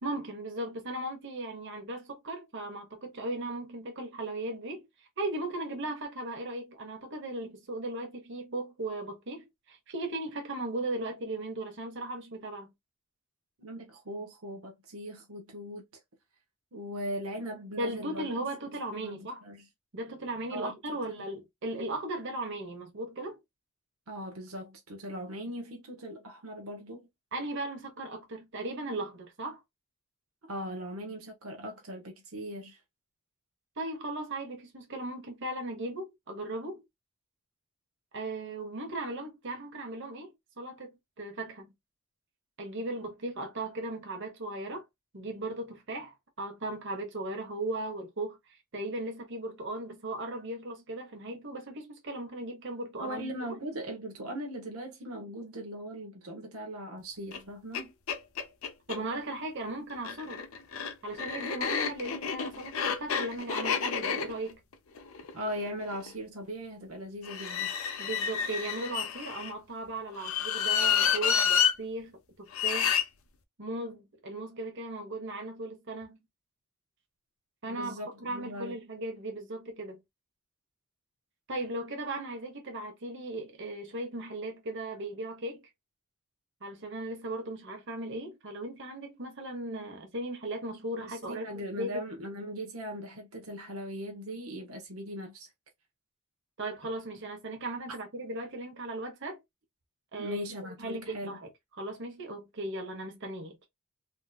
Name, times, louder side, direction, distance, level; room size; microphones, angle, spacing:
voice 1, 0.0-4.9 5.2-12.7 17.8-19.4 19.9-23.4 27.3-29.6 33.8-36.8 38.1-40.9 41.2-41.7 42.6-44.8 45.1-48.4 48.7-53.6 58.9-60.4 61.0-64.6 68.0-72.1 72.4-73.0 73.6-76.2 77.6-77.9 78.2-80.0 81.5-85.6 86.6-92.0 96.6-99.4 100.1-100.4 100.8-101.5 101.8-103.6, right 2 dB, 60° right, 1.0 m, -37 dB
voice 2, 13.6-15.8 16.7-18.3 18.9-19.7 20.5-21.2 24.1-27.0 30.4-32.8 53.0-57.9 65.3-67.7 77.7-78.8 91.0-95.5 100.2-101.4, equal, 80° right, 0.9 m, -39 dB
sound 1, 57.3-57.4 57.7-57.8 58.1-59.0 59.9-66.1 67.2-69.5 70.2-71.7 72.5-73.1, left 7 dB, 70° left, 0.5 m, -30 dB
3.6 x 2.7 x 2.2 m
head